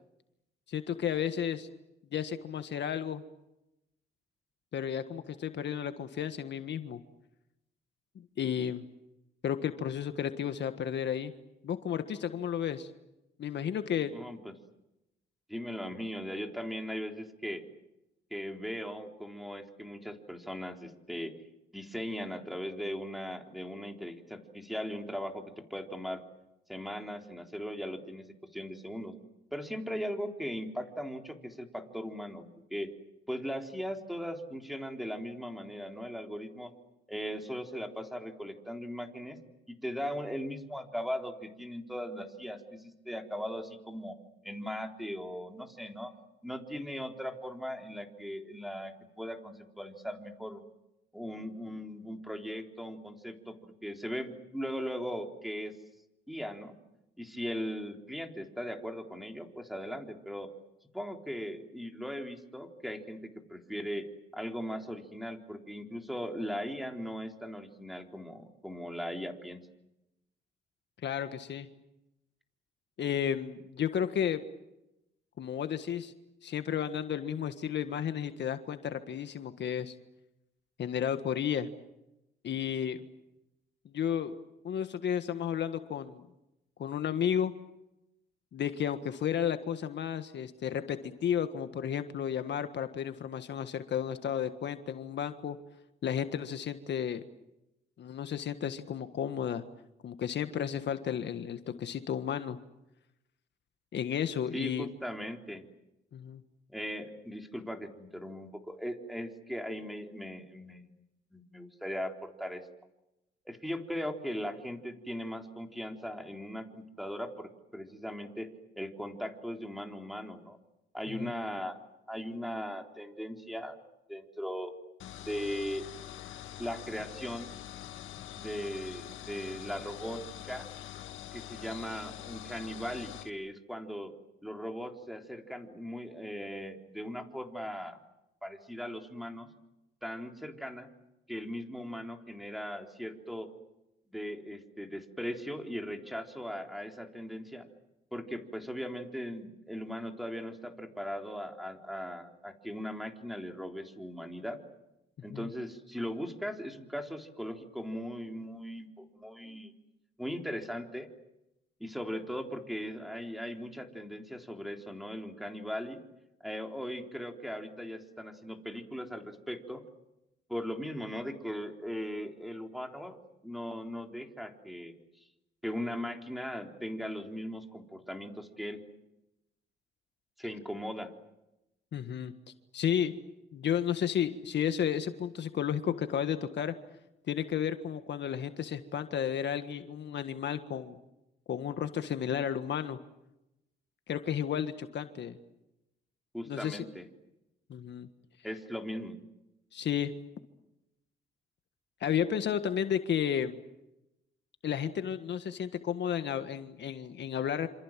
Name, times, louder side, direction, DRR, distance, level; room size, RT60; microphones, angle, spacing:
voice 1, 0.7-1.7 2.1-3.2 4.7-7.0 8.1-8.8 9.4-11.3 11.6-12.9 13.4-14.1 71.0-71.7 73.0-74.4 75.4-76.1 76.4-79.9 80.8-81.7 82.4-83.0 83.9-84.3 84.6-86.2 86.8-87.5 88.5-95.6 96.0-97.2 98.0-99.6 100.0-102.6 103.9-104.9 106.1-106.4 121.1-121.3 155.3-155.5 181.9-182.3 182.7-183.1 183.5-186.7 187.3-191.0 191.5-193.0 194.1-195.4 196.5-196.8 197.7-198.1 199.7-200.1 202.0-203.6 204.6-207.7, left 9 dB, 60° left, 9 dB, 1.6 m, -32 dB
voice 2, 14.1-14.5 15.5-17.6 18.3-21.3 21.7-26.2 26.7-28.3 28.5-29.1 29.5-32.9 33.3-36.7 37.1-39.4 39.7-44.2 44.4-46.1 46.4-50.6 51.1-55.7 56.3-56.8 57.2-60.5 60.9-64.1 64.3-69.6 104.5-105.6 106.7-110.9 111.3-112.7 113.5-118.5 118.8-120.6 120.9-121.8 122.1-123.8 124.1-124.7 125.3-125.9 126.6-127.5 128.4-130.7 131.3-134.1 134.4-138.0 138.4-139.5 140.0-140.9 141.3-143.5 144.1-147.7 148.1-154.6 155.2-159.7 160.2-161.1 161.8-166.0 166.4-169.8 170.5-174.9 175.6-178.8 180.4-181.1 196.3-197.1 198.4-199.2, equal, ahead, 4 dB, 3.8 m, -39 dB
sound 1, 125.0-133.3, left 12 dB, 80° left, 1.8 m, -45 dB
27.5 x 27.0 x 7.5 m, 0.90 s
cardioid pair, 90°, 20 cm